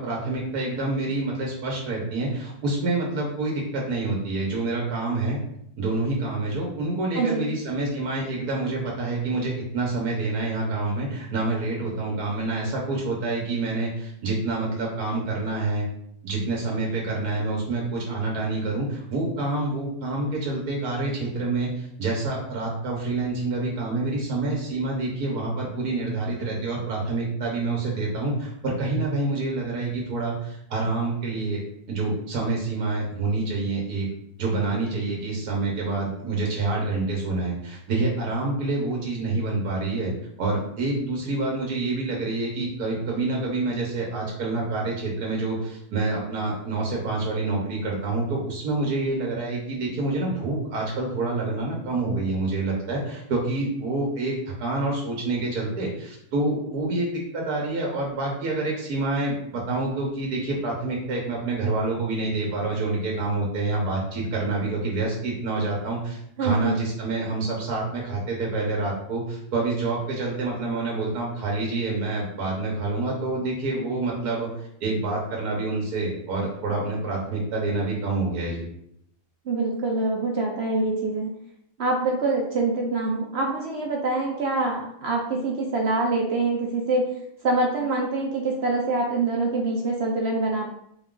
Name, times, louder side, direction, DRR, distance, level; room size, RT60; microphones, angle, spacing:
voice 1, 0.0-5.4 5.8-15.9 16.2-31.6 31.9-34.1 34.4-40.1 40.4-78.7, right 2 dB, 85° right, -2 dB, 1.4 m, -27 dB
voice 2, 66.4-66.8 79.5-81.3 81.8-87.1 87.4-90.7, right 3 dB, 60° right, -1 dB, 0.7 m, -25 dB
4.2 x 2.4 x 3.7 m, 0.73 s
omnidirectional pair, 1.5 m